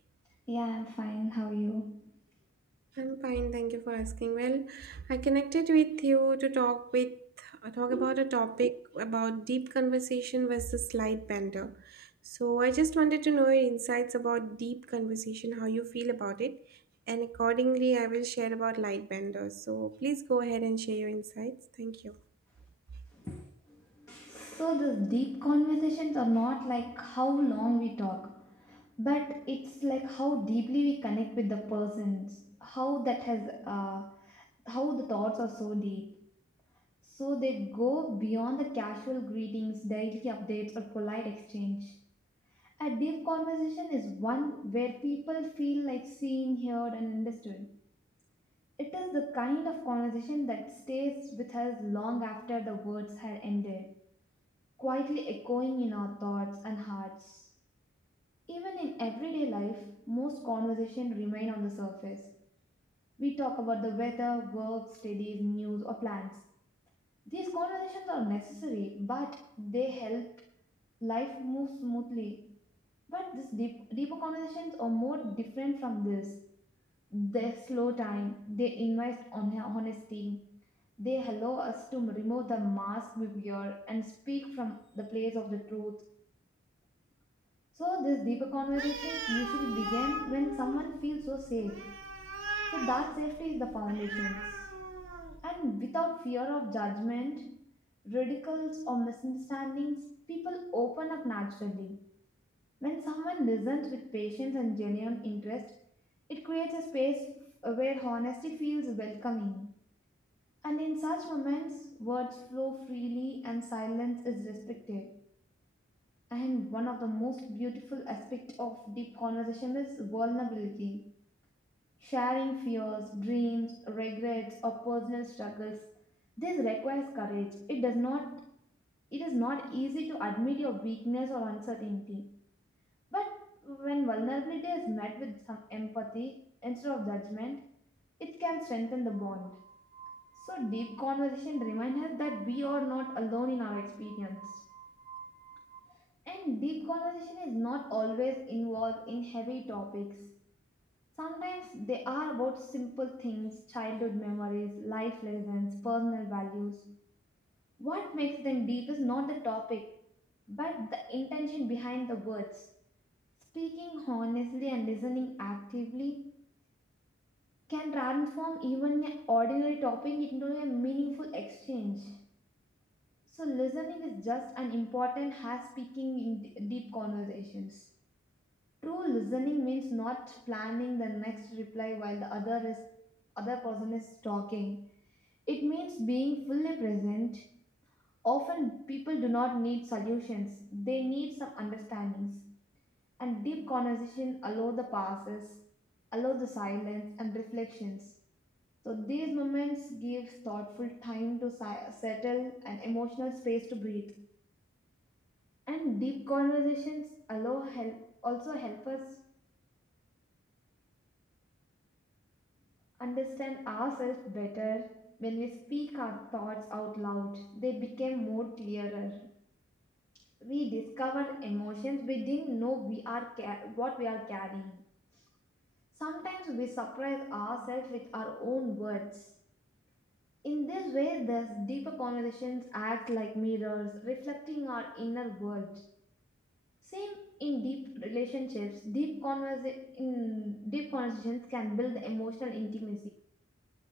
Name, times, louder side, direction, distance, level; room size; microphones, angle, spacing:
voice 1, 0.5-2.0 7.9-8.1 23.1-36.3 37.0-42.0 42.8-47.8 48.8-54.0 54.8-57.5 58.5-62.3 63.2-66.4 67.3-70.3 71.0-72.5 73.1-76.4 77.1-80.4 81.0-86.0 87.7-92.0 92.7-94.7 95.4-97.6 98.0-102.1 102.8-105.8 106.3-109.7 110.6-115.2 116.3-121.1 122.0-126.0 126.4-128.5 129.1-132.4 133.1-137.6 138.2-139.6 140.4-144.6 146.3-150.3 151.2-157.0 157.8-159.9 160.5-162.7 163.5-166.3 167.7-172.2 173.3-177.9 178.8-183.1 183.4-184.9 185.5-187.4 188.2-192.5 193.2-195.6 196.1-198.1 198.8-204.3 205.7-209.2 213.0-219.3 220.4-224.8 226.0-229.3 230.4-235.9 236.8-243.1, equal, 15° left, 1.2 m, -34 dB
voice 2, 3.0-16.6 17.1-22.2, right 5 dB, 45° right, 0.4 m, -30 dB
Animal, 88.7-95.5, right 2 dB, 70° right, 1.5 m, -39 dB
Glass, 139.1-145.8, right 6 dB, 25° right, 1.1 m, -50 dB
27.0 x 10.5 x 2.3 m
head